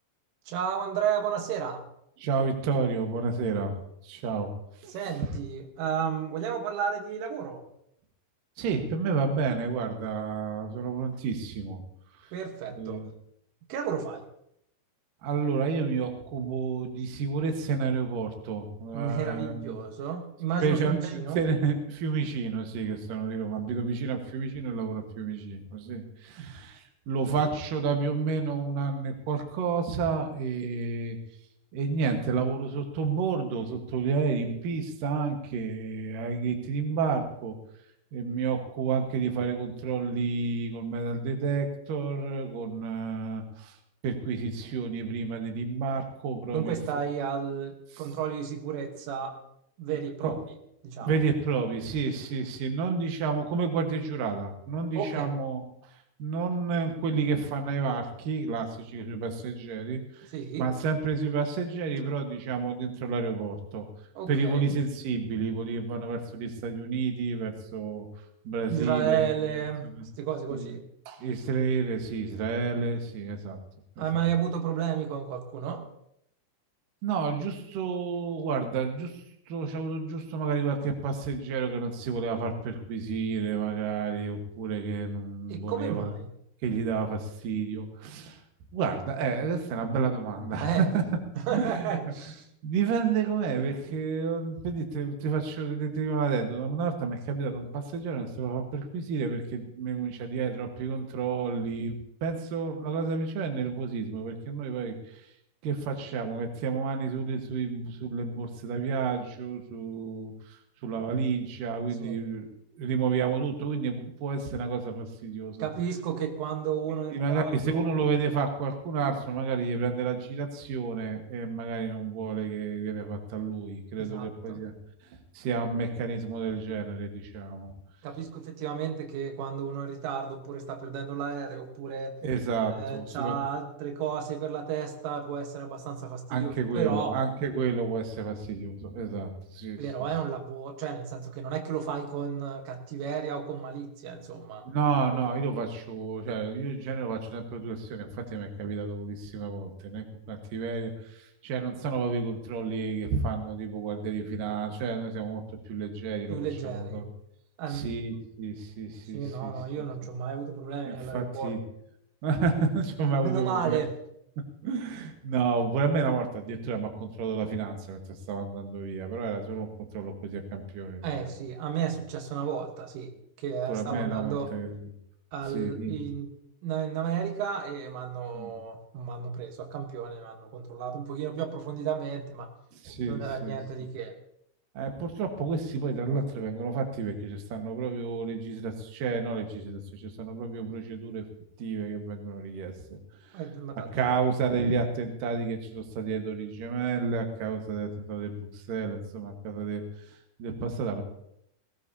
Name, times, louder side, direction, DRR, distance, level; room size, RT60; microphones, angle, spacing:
voice 1, 0.5-1.8 4.9-7.6 12.3-13.0 13.7-14.2 18.9-21.4 26.4-26.5 46.5-49.4 49.8-50.4 50.8-51.2 55.0-55.3 60.3-60.7 64.2-64.8 68.7-69.9 70.2-70.8 74.0-75.9 85.5-86.3 90.6-90.9 91.5-92.5 112.0-112.2 115.6-117.9 124.0-124.6 128.0-132.2 132.7-137.1 139.8-144.7 156.3-157.0 157.6-157.9 159.1-161.6 163.2-163.9 171.0-173.1 173.4-174.5 175.3-176.3 176.6-182.5 183.1-184.2 193.3-194.1, right 8 dB, 85° right, 4 dB, 3.9 m, -32 dB
voice 2, 2.2-3.7 4.0-4.5 4.8-4.9 8.6-11.8 12.2-12.3 12.8-13.1 15.2-19.8 20.6-31.2 31.7-37.5 38.1-43.8 44.0-46.7 49.9-50.0 50.2-50.3 51.0-55.6 56.2-60.3 60.6-63.9 64.3-68.1 68.4-69.2 69.9-70.0 70.5-70.7 71.1-73.6 74.0-74.2 77.0-86.1 86.6-88.4 88.7-91.0 91.5-91.9 92.6-101.9 102.2-105.2 105.6-110.6 110.8-112.5 112.7-115.7 117.1-124.7 125.3-127.7 132.2-133.3 136.3-139.8 144.7-157.1 157.7-159.5 160.9-161.6 162.2-163.8 164.6-168.0 168.3-169.7 169.9-171.3 173.7-174.8 175.5-176.0 178.3-178.5 182.8-183.6 184.7-191.2 191.6-193.0 193.3-193.4 193.8-201.0, right 5 dB, 65° right, 3 dB, 2.4 m, -30 dB
18.0 x 17.5 x 2.8 m, 0.74 s
omnidirectional pair, 5.5 m